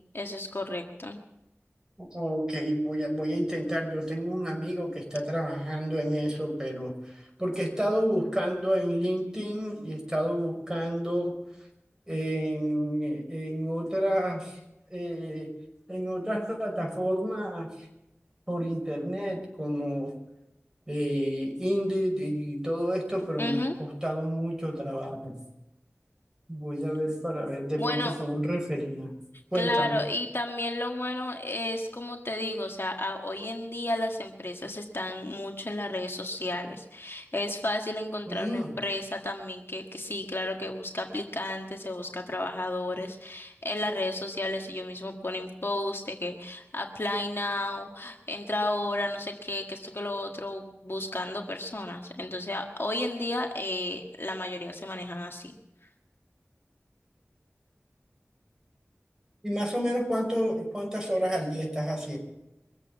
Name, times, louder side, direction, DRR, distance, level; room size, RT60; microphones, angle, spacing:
voice 1, 0.1-1.2 23.4-23.7 27.8-28.1 29.5-55.5, left 1 dB, 55° left, 2 dB, 1.7 m, -32 dB
voice 2, 2.0-11.3 12.1-14.6 14.9-15.5 15.9-17.9 18.5-20.1 20.9-25.4 26.5-29.1 29.5-30.0 38.3-38.8 59.4-62.2, equal, 15° right, 0 dB, 5.8 m, -30 dB
23.5 x 8.1 x 7.3 m, 0.90 s
wide cardioid pair, 50°, 5 cm